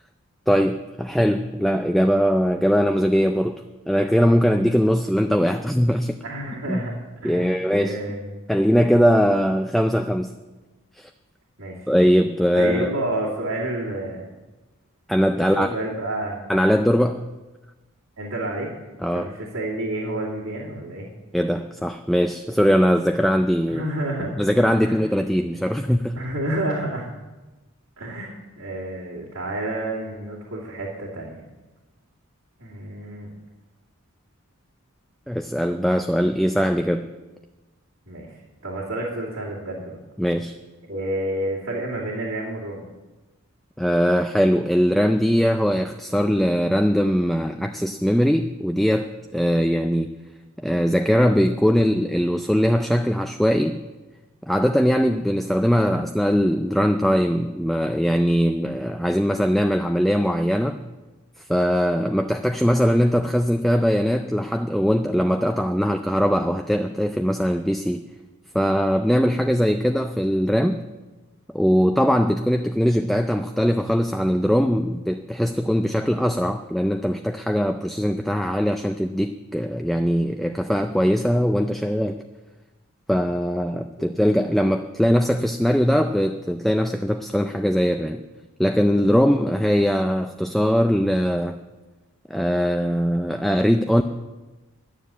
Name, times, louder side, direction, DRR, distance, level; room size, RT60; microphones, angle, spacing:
voice 1, 0.5-6.2 6.7-6.8 7.2-8.0 8.5-10.4 11.0-11.1 11.9-12.9 15.1-15.7 16.5-17.3 19.0-19.3 21.3-23.8 24.2-26.2 35.3-37.1 40.2-40.6 43.8-50.1 50.6-53.8 54.4-60.8 61.4-68.0 68.5-70.8 71.5-82.2 83.1-88.2 88.6-91.6 92.3-94.0, equal, ahead, 6 dB, 0.3 m, -21 dB
voice 2, 6.2-6.9 7.2-8.3 11.6-11.9 12.5-14.3 15.4-16.5 18.2-18.7 19.1-21.1 23.7-24.4 24.9-25.1 26.2-27.1 28.0-31.4 32.6-33.3 38.1-38.3 38.6-40.0 40.9-42.9 62.3-62.4 84.0-84.1, right 1 dB, 75° right, -7 dB, 2.5 m, -29 dB
11.5 x 7.2 x 9.6 m, 1.1 s
head